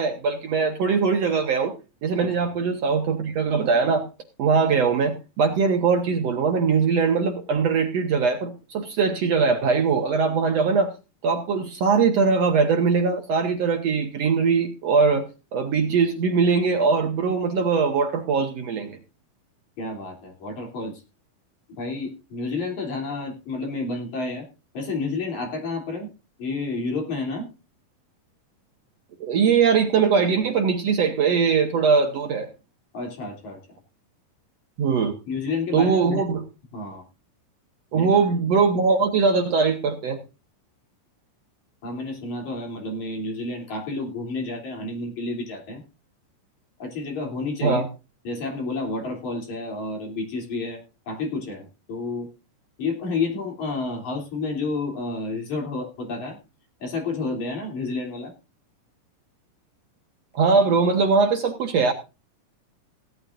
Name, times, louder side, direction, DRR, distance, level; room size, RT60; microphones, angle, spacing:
voice 1, 0.0-1.7 2.0-4.1 4.4-10.9 11.2-15.3 15.5-19.0 29.2-32.5 34.8-35.1 35.7-36.4 37.9-40.2 47.6-47.9 60.3-61.9, right 5 dB, 60° right, 4 dB, 2.1 m, -21 dB
voice 2, 19.8-21.0 21.8-24.5 24.7-26.1 26.4-27.5 32.9-33.6 35.3-36.2 36.7-37.0 37.9-38.1 41.8-45.8 46.8-47.8 48.2-52.3 52.8-56.4 56.8-58.3, left 3 dB, 60° left, 1 dB, 4.4 m, -30 dB
17.5 x 12.0 x 2.6 m, 0.29 s
omnidirectional pair, 3.9 m